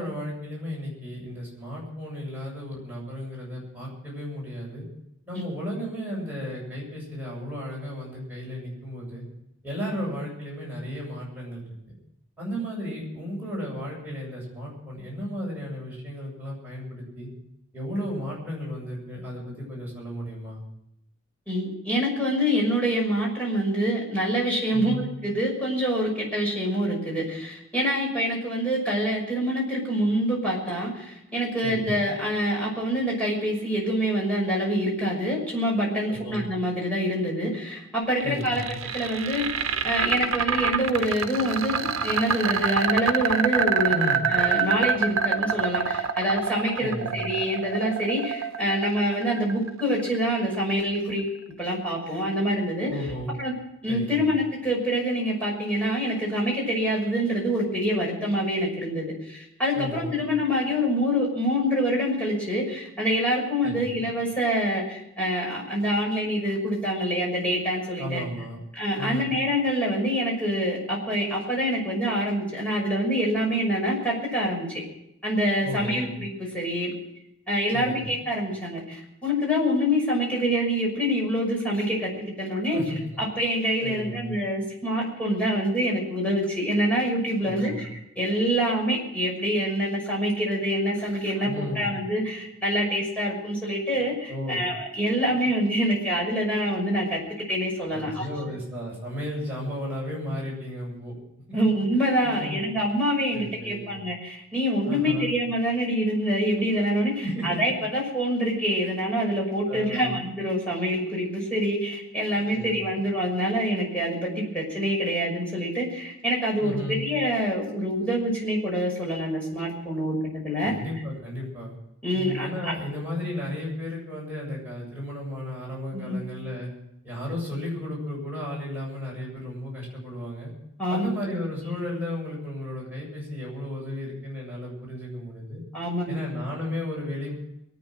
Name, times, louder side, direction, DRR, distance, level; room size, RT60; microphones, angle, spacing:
voice 1, 0.0-4.8 5.3-9.2 9.6-11.6 12.4-17.3 17.7-20.6 24.7-25.1 31.6-32.0 36.1-36.4 38.2-38.8 43.9-44.3 46.8-47.3 52.8-53.4 53.9-54.3 59.7-60.2 63.6-64.0 68.0-68.6 69.0-69.3 75.6-76.1 77.7-78.1 82.7-83.0 83.8-84.4 87.4-87.9 91.4-91.9 94.3-94.7 97.9-101.2 102.2-102.7 103.3-104.0 104.8-105.3 107.2-107.6 109.7-110.2 112.5-113.0 116.6-117.1 120.6-121.7 122.1-126.7 127.0-130.5 130.9-135.6 136.1-137.3, left 1 dB, 10° right, -5 dB, 7.6 m, -34 dB
voice 2, 21.5-38.6 38.9-44.0 44.3-52.9 53.4-53.5 53.8-68.2 68.7-74.8 75.2-76.9 77.5-82.8 83.2-98.5 101.5-120.2 120.4-120.7 122.0-122.7 125.9-126.2 130.8-131.4 131.7-131.8 135.7-136.2, equal, 5° left, -3 dB, 6.1 m, -26 dB
sound 1, 38.2-50.3, right 6 dB, 70° right, 1.0 m, -26 dB
23.5 x 9.3 x 6.2 m, 0.80 s
head